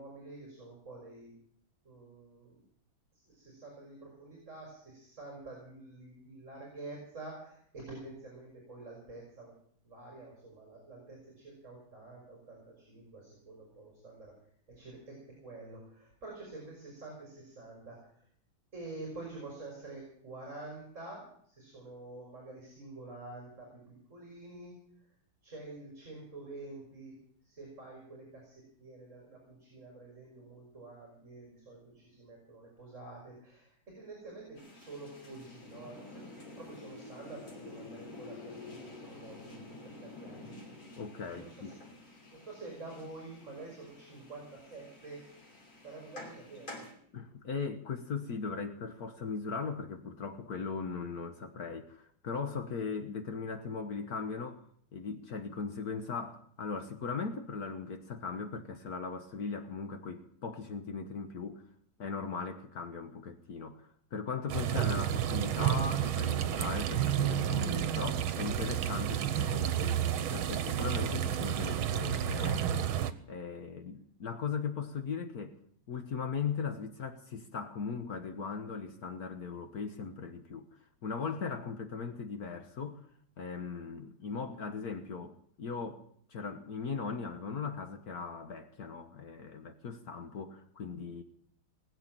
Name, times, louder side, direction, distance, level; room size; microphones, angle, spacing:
voice 1, 0.0-1.3 1.8-2.6 3.3-9.5 9.8-14.3 14.7-18.1 18.7-24.7 25.4-27.2 27.4-40.5 41.3-41.8 42.3-45.2 45.8-46.9, right 2 dB, 35° right, 5.3 m, -48 dB
sound 1, 34.5-46.9, left 2 dB, 80° left, 5.7 m, -50 dB
voice 2, 41.0-41.8 47.1-54.6 54.9-61.6 62.0-70.0 70.3-72.8 73.3-75.6 75.9-80.7 81.0-83.1 83.4-86.0 86.3-91.2, left 5 dB, 55° left, 1.5 m, -38 dB
sound 2, 64.5-73.1, right 9 dB, 90° right, 1.7 m, -31 dB
20.0 x 8.1 x 8.9 m
omnidirectional pair, 2.2 m